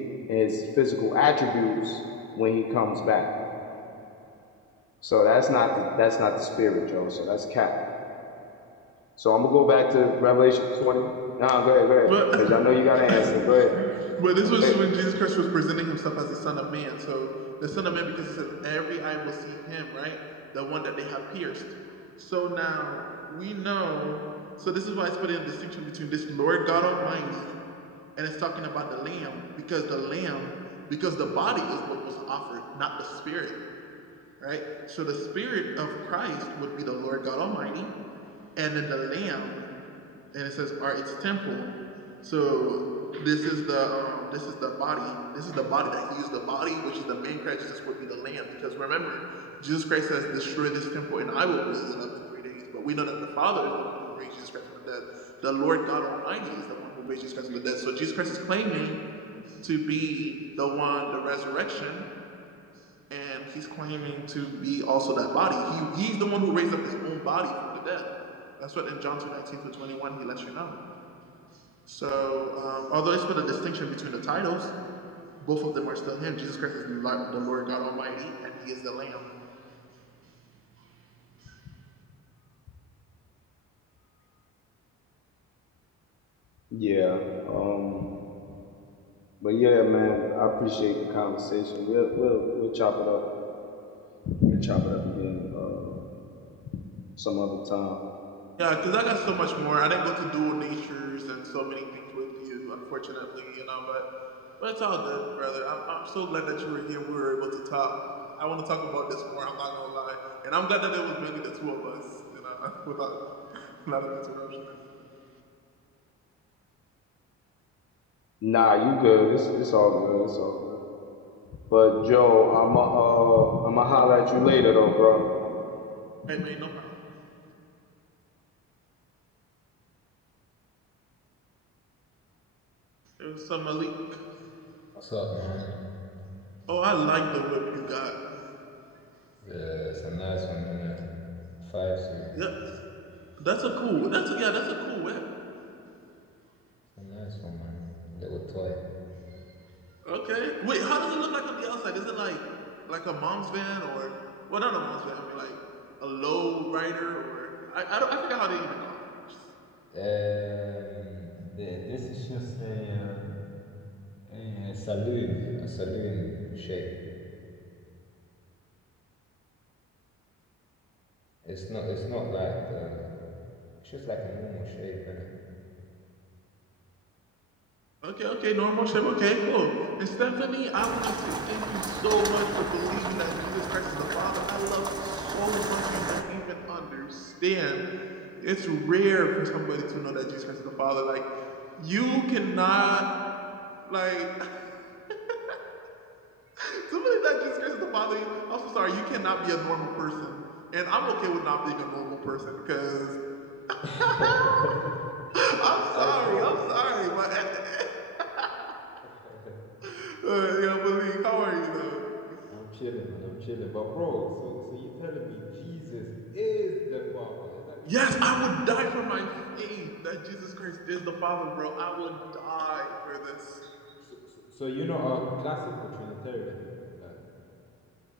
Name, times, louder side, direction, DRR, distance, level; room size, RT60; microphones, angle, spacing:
voice 1, 0.3-2.0 2.4-3.3 5.0-7.8 9.2-11.1 11.4-12.1 12.4-13.7 14.6-14.7 86.7-88.1 89.4-93.2 94.3-96.0 97.2-98.0 118.4-120.8 121.7-125.2, left 6 dB, 50° left, 6 dB, 0.5 m, -22 dB
voice 2, 12.1-12.6 13.1-13.3 13.7-17.3 17.6-20.2 20.5-21.6 22.2-23.0 23.3-24.2 24.6-27.6 28.2-29.4 29.7-30.5 30.9-33.5 34.4-34.6 34.9-37.9 38.6-39.7 40.3-41.7 42.2-42.8 43.1-49.2 49.6-55.0 55.4-59.0 59.5-62.0 63.1-68.0 68.6-70.7 71.9-74.7 75.4-79.2 98.6-104.0 104.6-107.9 108.4-110.2 110.4-112.0 112.3-113.2 113.5-115.0 126.3-126.9 133.2-134.2 136.7-138.1 142.4-142.5 143.4-145.2 150.0-152.4 152.9-154.1 154.5-155.5 156.0-159.0 178.0-179.7 180.0-187.8 188.4-191.2 191.8-193.0 193.8-194.9 195.3-195.6 196.6-200.4 200.7-203.1 203.7-204.6 205.3-207.9 208.2-208.5 209.8-212.4 217.8-223.7, right 4 dB, 45° right, 5 dB, 0.7 m, -29 dB
voice 3, 134.9-135.7 139.4-141.0 141.6-142.4 147.0-147.9 148.1-148.8 159.9-163.4 164.2-166.9 171.4-173.1 173.8-175.3 203.8-204.7 205.9-206.5 209.2-209.5 209.8-209.9 212.5-216.1 216.3-217.9 218.2-218.3 224.1-224.2 224.5-226.7 226.9-227.2, left 1 dB, 20° left, 0 dB, 1.3 m, -33 dB
sound 1, 180.8-186.2, right 3 dB, 15° right, 0.3 m, -33 dB
8.3 x 8.2 x 3.8 m, 2.8 s
cardioid pair, 90°, 30 cm